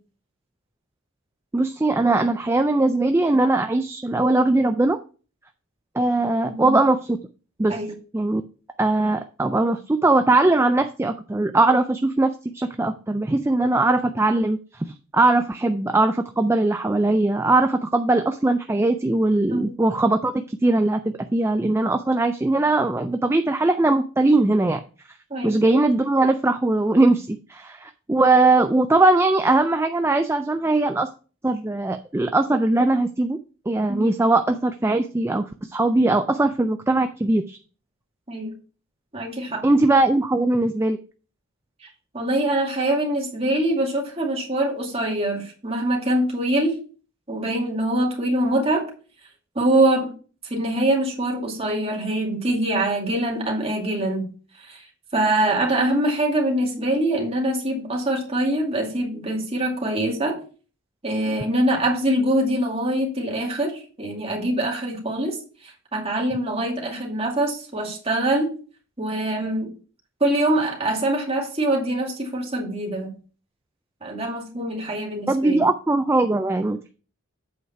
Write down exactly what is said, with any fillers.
بصي، انا انا الحياه بالنسبه لي ان انا اعيش الاول ارضي ربنا، آه وابقى مبسوطه بس. ايوه. يعني آه ابقى مبسوطه واتعلم عن نفسي اكتر، اعرف اشوف نفسي بشكل اكتر، بحيث ان انا اعرف اتعلم، اعرف احب، اعرف اتقبل اللي حواليا، اعرف اتقبل اصلا حياتي وال- والخبطات الكتيره اللي هتبقى فيها، لان انا اصلا عايشين هنا بطبيعه الحال، احنا مبتلين هنا يعني، مش طيب. جايين الدنيا نفرح و- ونمشي. و... وطبعا يعني اهم حاجه انا عايشه عشانها هي الاثر، الاثر اللي انا هسيبه، يعني سواء اثر في عيلتي او في اصحابي او اثر في المجتمع الكبير. ايوه، معاكي حق. انتي بقى ايه الحياه بالنسبه لك؟ والله انا الحياة بالنسبة لي بشوفها مشوار قصير مهما كان طويل، وباين ان هو طويل ومتعب. هو في النهاية مشوار قصير هينتهي عاجلا ام آجلا. فانا اهم حاجة بالنسبة لي ان انا اسيب اثر طيب، اسيب سيرة كويسة. إيه، ان انا ابذل جهدي لغاية الاخر، يعني اجيب اخري خالص، اتعلم لغاية اخر نفس واشتغل، وكل يوم اسامح نفسي وادي نفسي فرصة جديدة. ده مفهوم الحياة بجد بالنسبة دي لي. احسن حاجه يعني.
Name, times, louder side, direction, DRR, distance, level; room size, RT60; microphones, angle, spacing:
voice 1, 1.5-5.0 6.0-7.2 7.6-7.8 8.1-8.4 8.8-24.8 25.4-31.1 31.4-33.4 33.7-37.6 39.6-41.0 75.3-76.9, right 2 dB, 10° right, 8 dB, 0.3 m, -20 dB
voice 2, 39.1-39.6 42.1-46.7 47.3-48.9 49.6-50.1 50.5-54.3 54.6-54.8 55.1-60.4 61.0-65.4 65.6-68.5 69.0-69.7 70.2-73.2 74.0-75.7, right 1 dB, 30° right, -1 dB, 2.3 m, -24 dB
8.0 x 4.8 x 5.5 m, 0.37 s
head